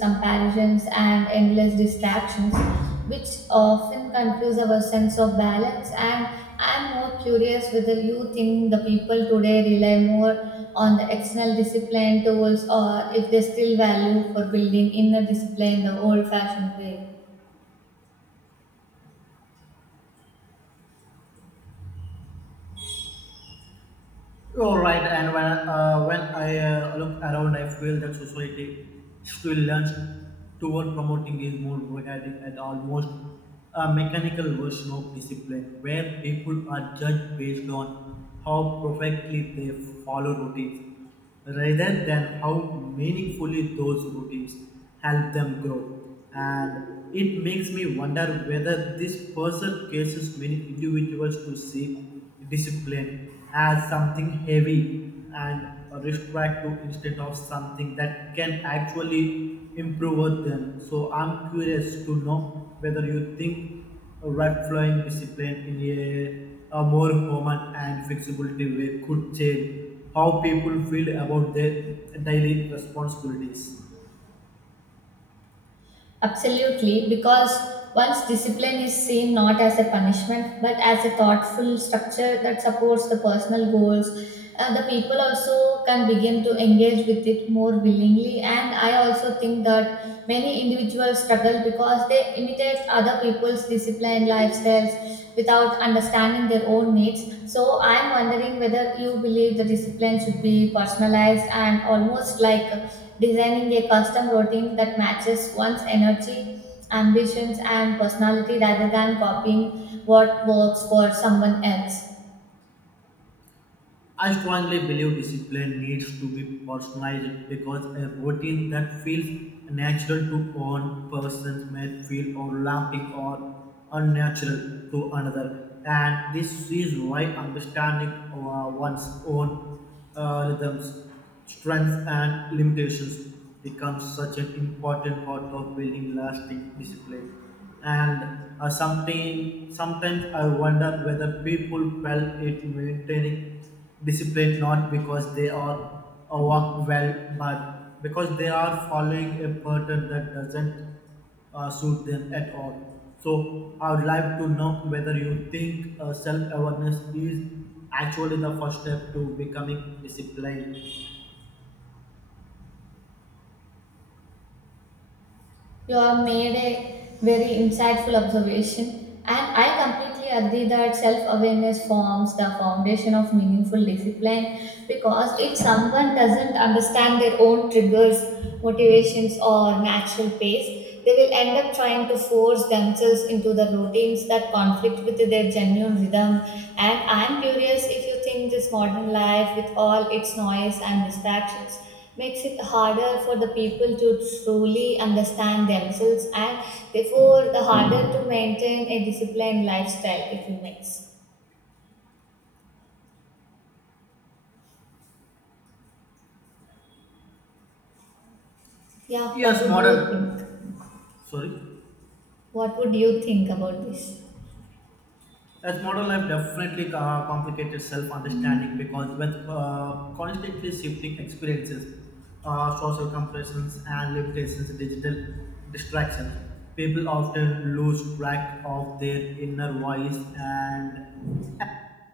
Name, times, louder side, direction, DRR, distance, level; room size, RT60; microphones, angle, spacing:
voice 1, 0.0-10.4 10.7-17.0 22.8-23.6 46.3-46.7 76.2-77.6 77.9-97.2 97.5-106.4 106.9-112.0 136.9-137.0 137.6-137.7 146.4-146.5 160.7-161.3 165.9-166.8 167.2-168.9 169.2-201.0 209.1-210.2 210.6-211.0 212.5-214.1 218.3-218.7 231.2-231.5, right 1 dB, 20° right, 1 dB, 1.0 m, -21 dB
voice 2, 24.5-28.7 29.2-29.9 30.6-33.1 33.7-37.9 38.4-39.7 40.1-40.7 41.5-44.5 45.0-45.8 46.3-46.8 47.1-51.9 52.4-53.1 53.5-54.8 55.3-59.3 59.8-62.4 62.8-63.6 64.2-66.3 66.7-69.7 70.1-71.8 72.1-73.7 114.2-119.3 119.7-123.4 123.9-124.6 124.9-125.5 125.8-129.5 130.1-130.9 131.6-133.1 133.6-137.2 137.8-138.3 138.6-143.4 144.0-145.8 146.3-147.6 148.0-150.7 151.5-152.7 153.2-153.4 153.8-157.4 157.9-160.7 209.3-210.0 211.3-211.5 215.6-221.8 222.4-225.2 225.7-226.3 226.8-231.0, equal, 5° left, 2 dB, 1.3 m, -26 dB
15.0 x 5.8 x 5.4 m, 1.3 s
wide cardioid pair, 75°, 33 cm